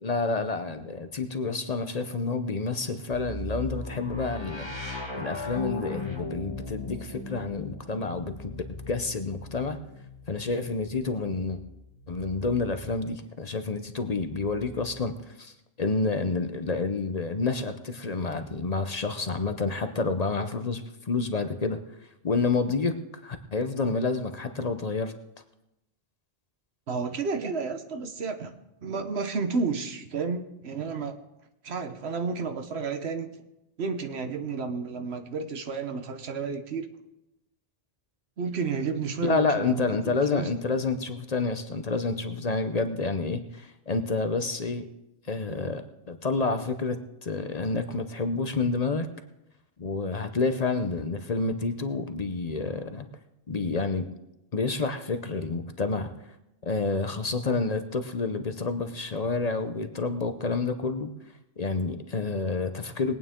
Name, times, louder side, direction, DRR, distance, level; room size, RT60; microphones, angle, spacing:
voice 1, 0.0-4.7 5.1-9.8 10.3-11.6 12.1-21.8 22.2-22.9 23.2-25.1 39.2-44.9 45.3-49.1 49.8-53.1 53.5-54.1 54.5-56.1 56.6-61.1 61.6-63.1, left 4 dB, 40° left, 8 dB, 0.8 m, -29 dB
sound 1, 3.1-12.9 13.9-15.0, left 2 dB, 25° left, 1.6 m, -39 dB
voice 2, 26.9-28.5 28.8-31.1 31.6-33.3 33.8-36.9 38.4-40.5, right 4 dB, 80° right, 7 dB, 1.3 m, -31 dB
21.0 x 9.1 x 3.7 m, 0.89 s
omnidirectional pair, 1.1 m